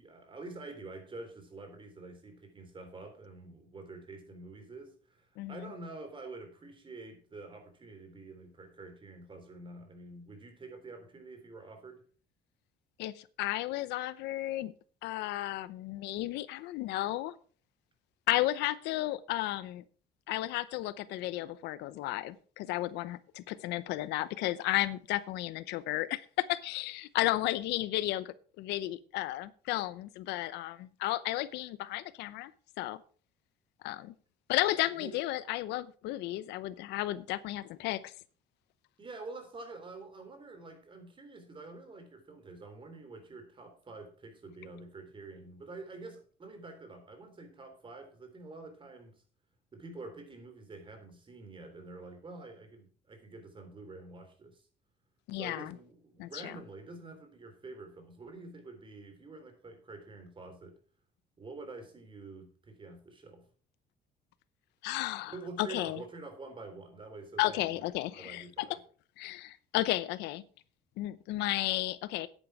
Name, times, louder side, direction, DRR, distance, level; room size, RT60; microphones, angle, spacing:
voice 1, 0.0-12.0 35.0-35.1 39.0-49.2 49.7-54.6 55.3-60.8 61.4-63.4 65.3-67.8 68.1-68.8, right 3 dB, 30° right, 6 dB, 3.6 m, -47 dB
voice 2, 5.4-5.7 13.0-14.7 15.0-17.3 18.3-19.8 20.3-32.5 32.8-33.0 33.8-34.1 34.5-38.1 55.3-55.8 56.2-56.6 64.8-66.0 67.4-68.7 69.2-70.4 71.0-72.3, left 16 dB, 90° left, 17 dB, 0.8 m, -33 dB
10.0 x 9.4 x 4.8 m, 0.42 s
cardioid pair, 110°, 17 cm